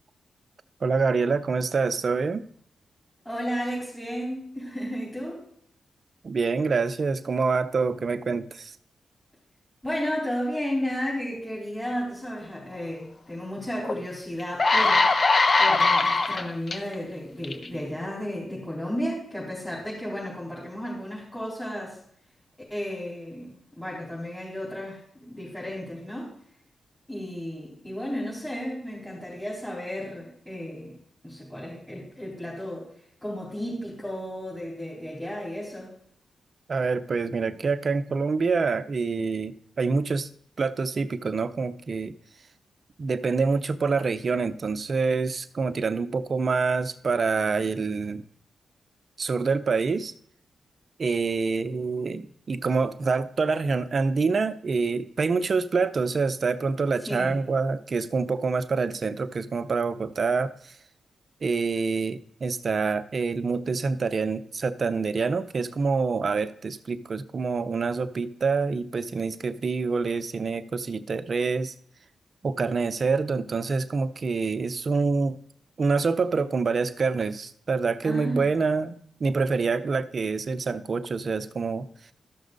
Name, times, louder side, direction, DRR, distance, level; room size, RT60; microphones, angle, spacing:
voice 1, 0.8-2.4 6.2-8.7 36.7-40.3 40.6-42.1 43.0-48.2 49.2-50.1 51.0-60.5 61.4-71.7 72.4-75.4 75.8-81.8, right 4 dB, 55° right, 12 dB, 0.7 m, -26 dB
voice 2, 3.2-5.4 9.8-15.1 15.6-22.0 22.7-26.3 27.1-31.0 31.2-32.9 33.2-35.9 57.0-57.4 78.0-78.5, equal, 10° left, -7 dB, 4.2 m, -33 dB
sound 1, 13.8-13.9 14.4-16.8 17.4-17.7, left 3 dB, 50° left, 1.0 m, -21 dB
13.5 x 6.3 x 4.0 m, 0.65 s
cardioid pair, 55°, 0 cm